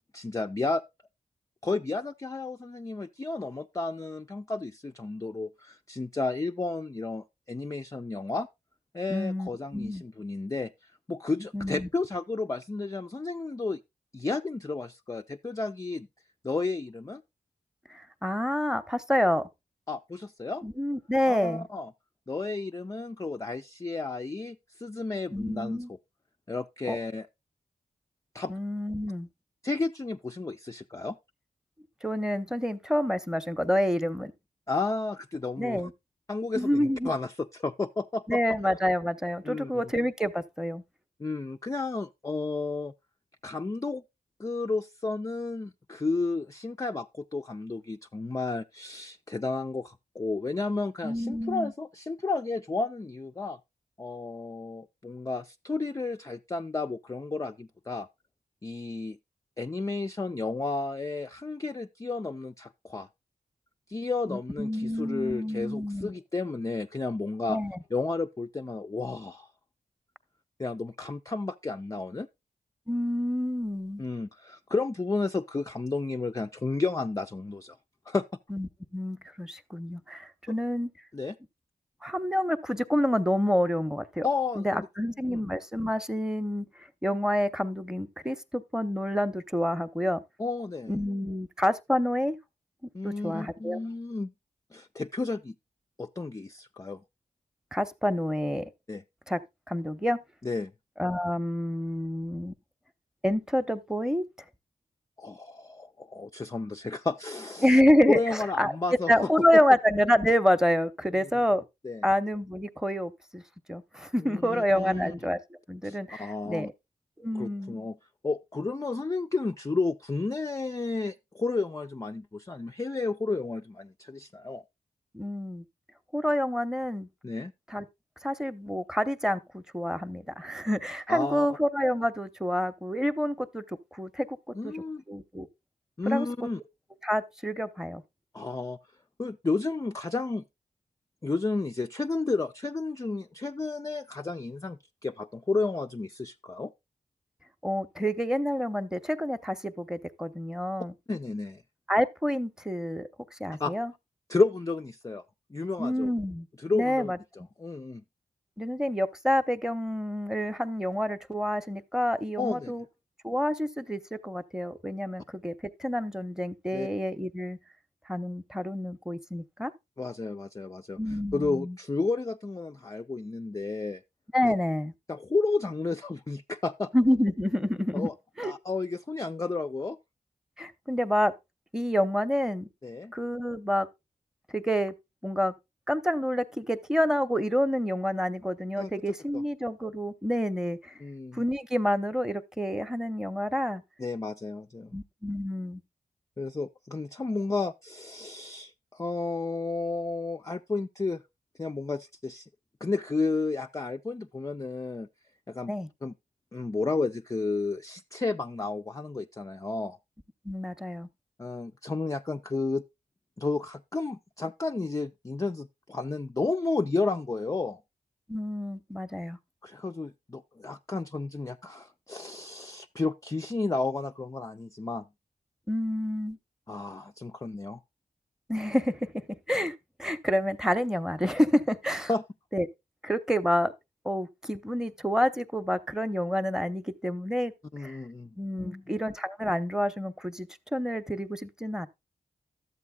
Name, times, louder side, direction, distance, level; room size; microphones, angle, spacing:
voice 1, 0.1-0.8 1.6-8.5 8.9-10.7 11.1-13.8 14.1-16.1 16.4-17.2 19.9-20.7 21.3-21.9 22.3-25.8 26.5-27.3 28.3-28.5 29.6-31.2 34.7-35.8 36.3-38.4 39.4-39.8 41.2-42.9 43.4-44.0 44.4-53.6 54.0-58.1 58.6-59.2 59.6-63.1 63.9-67.6 67.9-69.5 70.6-72.3 74.0-77.8 78.1-78.3 81.1-81.4 84.2-84.9 85.3-85.4 90.4-90.9 92.9-94.3 94.7-95.5 96.0-97.0 98.9-99.0 100.4-100.7 105.2-107.8 108.1-109.6 111.1-111.3 111.8-112.1 114.2-115.1 115.8-116.7 117.4-118.0 118.2-124.6 127.2-127.5 131.1-131.5 134.5-135.0 136.0-136.6 138.3-138.8 139.2-140.4 141.2-146.7 151.1-151.6 153.6-153.7 154.3-155.2 155.5-156.1 156.6-157.1 157.6-158.0 162.4-162.7 166.7-166.9 170.0-171.0 171.3-174.0 174.4-174.5 175.1-176.9 177.9-178.1 178.4-180.0 182.8-183.1 188.8-188.9 189.3-189.4 191.0-191.4 194.0-194.9 196.4-201.2 201.6-202.5 202.8-205.1 205.5-205.7 206.0-206.1 206.5-210.0 211.4-212.8 213.4-217.8 219.6-225.0 226.7-227.8 232.1-232.2 237.7-239.0, left 3 dB, 20° left, 0.4 m, -32 dB
voice 2, 9.1-10.0 11.5-11.9 17.9-19.4 20.6-21.7 25.3-25.9 26.9-27.0 28.5-29.3 32.0-34.3 35.6-35.9 36.6-37.1 38.3-40.8 51.0-51.7 64.3-66.1 67.5-67.8 72.9-74.0 78.5-80.9 82.0-84.3 84.6-86.7 87.0-90.2 90.9-92.4 93.0-93.8 97.7-98.7 99.3-99.4 99.7-100.2 101.0-102.5 103.2-104.3 107.6-108.7 109.1-111.6 112.0-113.4 113.7-115.4 115.7-116.7 117.2-117.8 125.1-125.6 126.1-127.1 127.7-127.9 128.2-135.5 136.1-136.3 137.0-138.0 147.6-150.9 151.9-153.1 153.4-153.9 155.8-156.5 156.7-157.2 158.6-162.8 163.2-165.5 165.8-167.6 168.1-169.7 171.0-171.8 174.3-174.9 176.9-178.1 178.4-178.5 180.6-181.3 181.7-182.7 183.1-183.9 184.5-184.9 185.2-185.5 185.9-190.9 191.3-193.8 194.9-195.8 205.7-205.9 210.4-211.1 218.3-219.4 225.7-226.4 228.5-229.1 229.5-232.1 232.5-232.7 233.0-233.7 234.0-237.5 237.8-238.0 238.4-241.9, equal, 5° right, 0.7 m, -28 dB
12.0 x 7.8 x 2.3 m
cardioid pair, 45°, 17 cm